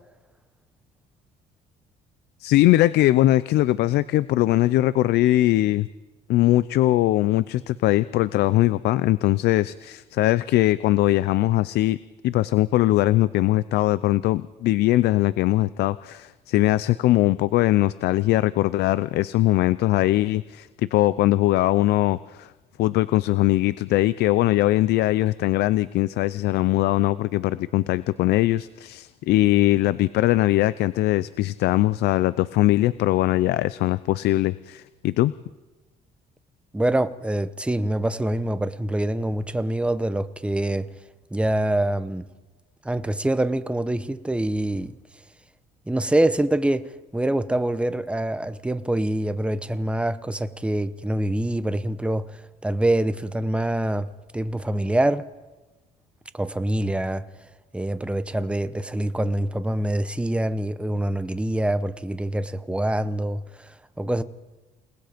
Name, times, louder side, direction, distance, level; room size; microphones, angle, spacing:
voice 1, 2.4-5.9 6.3-12.0 12.2-22.5 22.8-35.3, left 16 dB, 75° left, 0.6 m, -21 dB
voice 2, 36.7-40.9 41.3-42.3 42.8-44.9 45.9-54.1 54.3-55.2 56.3-57.2 57.7-64.2, right 1 dB, 5° right, 0.9 m, -25 dB
29.0 x 19.0 x 5.2 m
cardioid pair, 110°, 17 cm